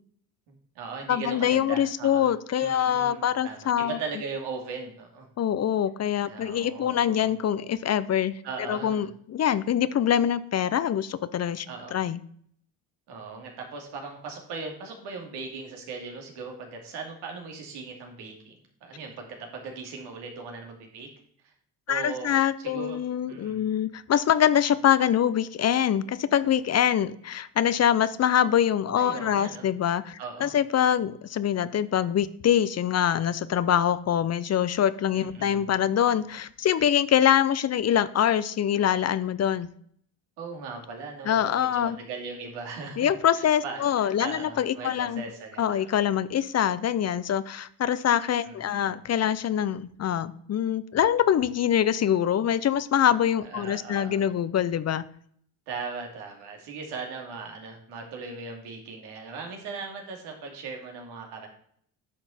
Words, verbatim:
Oo, hindi gano'n Maganda yung kalaki, oo. result kaya Mm, parang tama. Iba talaga sa'kin yung oven, oo. Oo, kaya Ah, pag-iipunan oo. 'yan kung if ever. Pero kung Oo. 'yan, kung hindi problema ng pera gusto ko talaga siyang Oo. ma-try. Oo nga, tapos parang pasok pa yun pasok ba yung baking sa schedule mo siguro pagka sa ano paano mo isisingit ang baking? Ano yun pagkata pagkagising mo ulit dun ka na magbe-bake? Para O sa'kin, siguro mm. hmm, mas maganda siya 'pag ano weekend, kasi 'pag weekend ano siya mas mahaba yung Ay, oo nga oras 'no? 'di ba? Oo. Kasi 'pag sabihin natin 'pag weekdays yun nga nasa trabaho ko medyo short lang yung time Mm. para dun. Kasi yung baking kailangan mo siya ng ilang hours yung ilalaan mo dun. Oo nga pala 'no, medyo Oo. matagal yung iba. Yung Pa proseso lalo na oo, 'pag may ikaw lang proseso rin, oo, oo. ikaw lang mag-isa ganyan. So, para sa'kin, ah, Mm. kailangan siya ng, ah, hmm, lalo na 'pag beginner ka siguro medyo mas mahaba yung oras na Oo, oo. ginugugol 'di ba? Tama, tama. Sige sana ma-ano matuloy mo yung baking na yan. Maraming salamat, ah, sa pag-share mo ng mga kara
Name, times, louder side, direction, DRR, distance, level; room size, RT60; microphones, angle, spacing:
voice 1, 0.5-2.3 2.6-5.3 6.2-7.3 8.4-9.0 11.7-12.0 13.1-21.1 21.4-21.5 21.9-23.0 23.2-23.6 29.0-29.7 30.2-30.5 35.1-35.6 40.4-46.0 48.4-48.9 53.4-54.3 55.7-61.5, right 4 dB, 85° right, 2 dB, 2.6 m, -39 dB
voice 2, 1.1-4.0 5.4-8.4 8.7-11.7 11.9-12.2 21.9-39.7 41.3-42.0 43.0-45.2 45.6-55.0, left 9 dB, 40° left, 16 dB, 0.6 m, -24 dB
10.0 x 6.0 x 4.2 m, 0.63 s
supercardioid pair, 85°, 39 cm